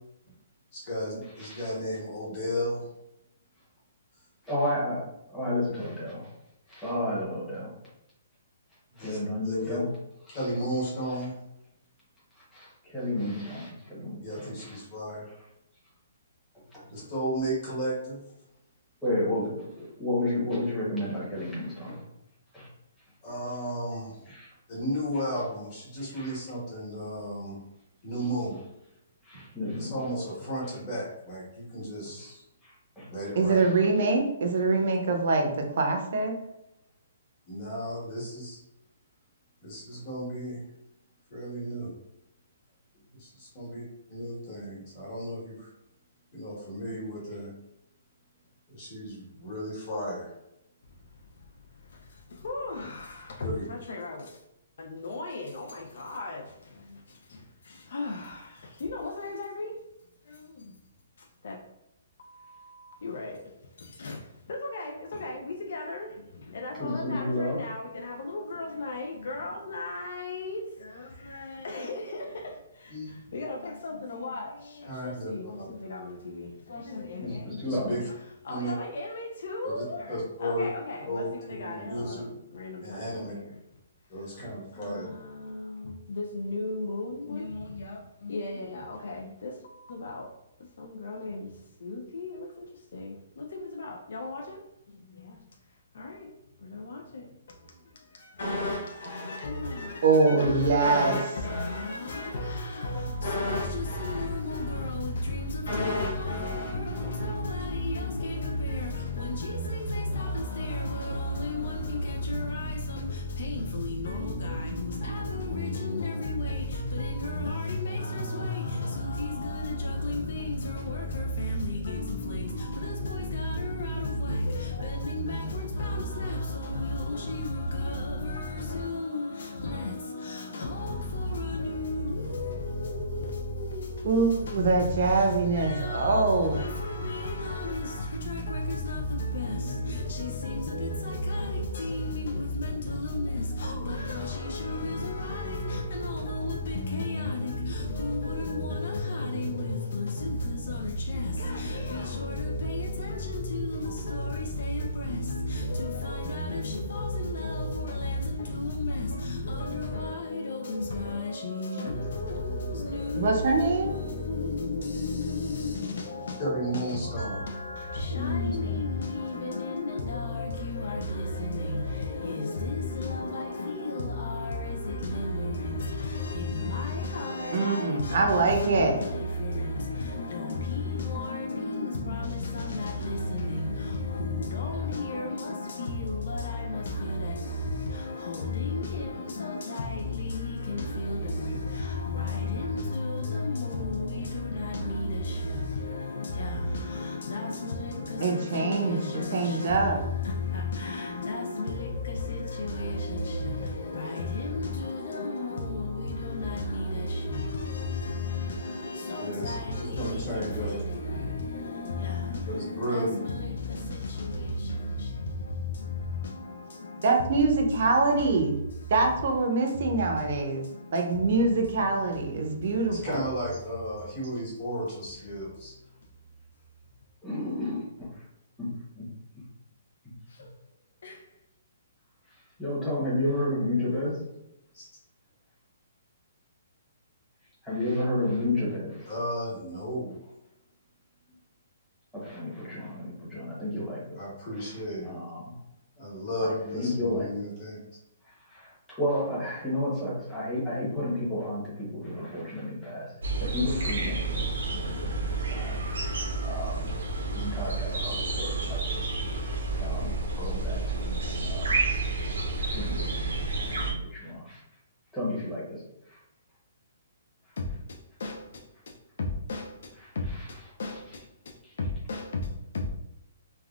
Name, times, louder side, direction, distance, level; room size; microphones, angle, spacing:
voice 1, 0.7-2.9 8.9-9.2 9.4-9.8 10.3-11.3 14.2-15.3 16.9-18.2 23.2-24.2 24.7-27.6 28.0-28.6 29.3-29.4 29.8-32.4 33.1-33.6 37.5-38.6 39.6-40.6 41.3-41.9 43.1-45.7 46.3-47.5 48.7-50.3 52.8-52.9 53.4-53.7 72.9-73.1 74.8-75.7 77.7-78.1 78.5-78.7 79.6-80.7 81.0-82.3 82.8-83.3 84.1-85.0 166.4-167.4 209.2-210.8 212.5-213.2 222.9-225.7 234.7-234.9 239.1-240.3 244.1-245.1 246.0-247.8, equal, 30° left, 1.2 m, -34 dB
voice 2, 4.4-6.3 6.7-7.7 9.0-9.9 10.3-10.4 12.5-14.8 16.7-17.1 19.0-22.0 22.5-22.7 24.3-24.5 26.1-26.3 29.2-30.0 32.6-33.1 33.6-33.7 66.8-67.6 77.2-78.0 168.1-168.9 227.2-228.1 228.6-229.1 232.6-234.3 237.6-239.1 242.1-244.2 245.0-245.6 246.4-247.3 248.5-248.7 249.0-253.1 253.4-256.9 257.3-259.1 259.7-261.8 262.6-263.3 263.6-264.6 265.1-265.8 266.1-266.2 270.0-270.5, left 1 dB, 5° left, 0.9 m, -32 dB
voice 3, 33.4-36.3 100.0-101.4 134.0-136.6 163.1-163.9 177.5-179.0 198.2-200.0 217.0-218.6 218.9-220.7 220.9-223.2, right 3 dB, 50° right, 0.5 m, -24 dB
voice 4, 51.9-54.4 54.8-59.8 60.3-60.7 61.2-61.6 62.2-63.4 63.8-77.9 78.4-83.5 84.7-90.3 90.6-94.6 94.9-95.4 95.9-96.3 96.6-217.3 218.2-218.3 218.7-218.9 219.5-221.3 222.5-222.6 230.3-230.5 231.0-231.2 267.6-271.2 271.8-272.9, left 2 dB, 60° left, 0.4 m, -33 dB
sound 1, 98.4-100.0 100.3-100.4 100.8-107.9 108.2-108.3, left 2 dB, 80° left, 0.9 m, -34 dB
sound 2, 253.2-263.9, right 3 dB, 90° right, 0.7 m, -30 dB
3.3 x 2.2 x 2.4 m
hypercardioid pair, 170°, 0 cm